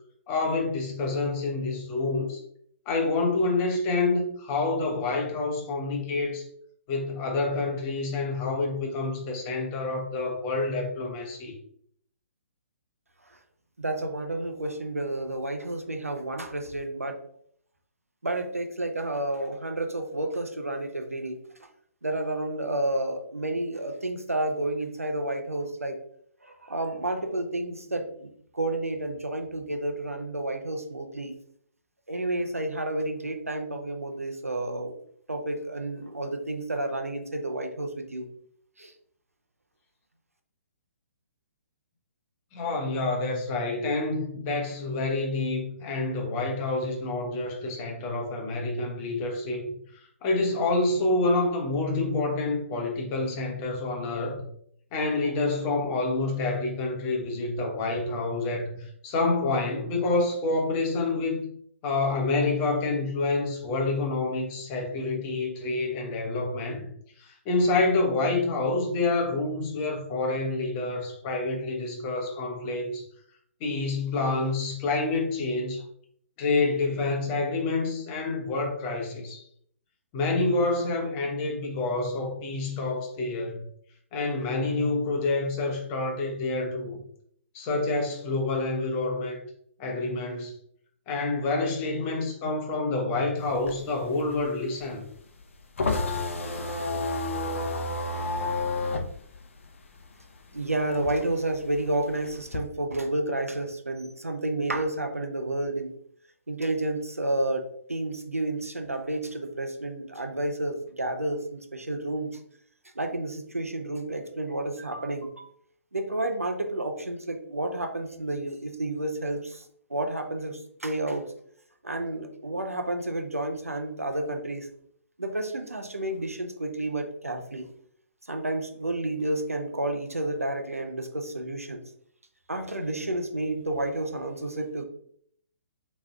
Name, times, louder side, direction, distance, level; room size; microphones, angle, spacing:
voice 1, 0.3-2.4 2.9-6.4 6.9-11.5 42.5-49.6 49.9-54.4 54.9-61.5 61.8-66.8 67.2-73.0 73.6-75.8 76.4-79.4 80.1-83.6 84.1-87.0 87.5-89.4 89.8-90.5 91.1-95.0, left 3 dB, 25° left, 1.1 m, -28 dB
voice 2, 13.8-17.2 18.2-21.7 22.0-26.0 26.4-31.4 32.1-35.0 35.3-38.3 38.8-38.9 100.5-105.9 106.5-112.4 112.9-115.5 115.9-121.3 121.8-124.7 125.2-127.7 128.3-131.8 132.5-134.8, right 1 dB, 85° right, 0.7 m, -30 dB
Car window down, 93.4-100.5 100.8-102.6, left 2 dB, 65° left, 0.6 m, -30 dB
6.4 x 3.1 x 2.3 m
figure-of-eight pair, 130°, 8 cm